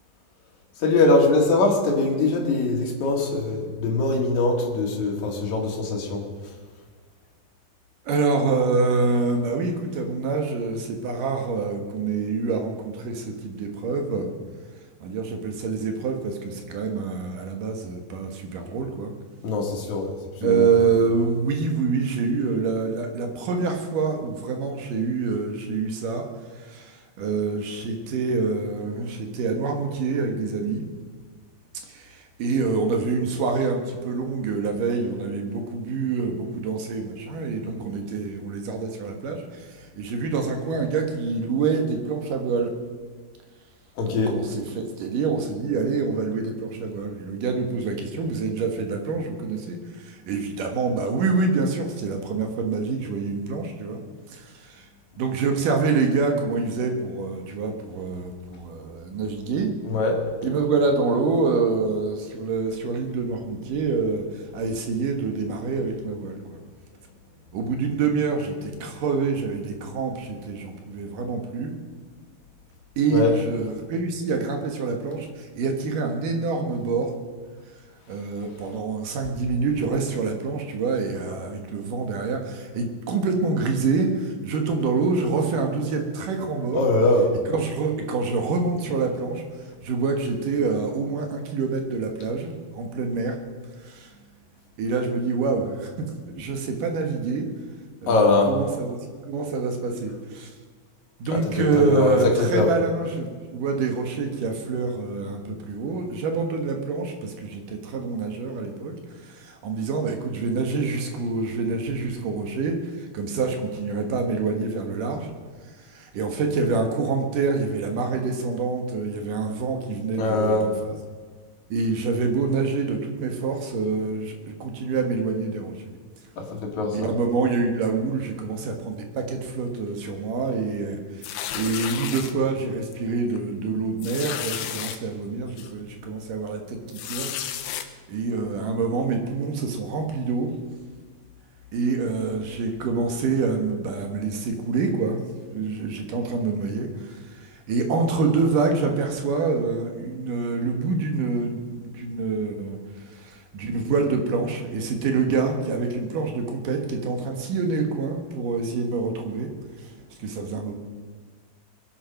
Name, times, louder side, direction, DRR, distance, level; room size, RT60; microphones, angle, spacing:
voice 1, 0.8-6.2 19.4-20.7 44.0-44.4 59.8-60.2 73.1-73.3 86.7-87.3 98.1-98.5 101.7-102.7 120.2-120.7 126.4-127.1, left 2 dB, 50° left, 0 dB, 3.1 m, -22 dB
voice 2, 8.1-14.3 15.0-19.1 20.4-26.3 26.6-30.8 31.9-42.7 44.1-54.0 54.3-54.9 55.2-59.7 60.4-66.6 67.5-71.7 73.0-77.1 78.1-86.8 87.5-89.4 89.8-93.4 93.8-94.1 94.8-96.1 96.4-97.5 98.0-99.0 99.3-100.5 101.2-115.3 115.9-120.7 121.7-125.8 126.9-137.3 138.1-140.5 141.7-145.2 145.5-152.8 153.0-159.5 160.2-160.8, right 4 dB, 60° right, 4 dB, 2.5 m, -26 dB
sound 1, 131.2-132.3 132.9-133.1 133.4-133.5 134.0-135.0 135.6-135.7 136.9-137.9, left 10 dB, 80° left, 3.0 m, -32 dB
22.5 x 9.0 x 5.8 m, 1.5 s
omnidirectional pair, 5.0 m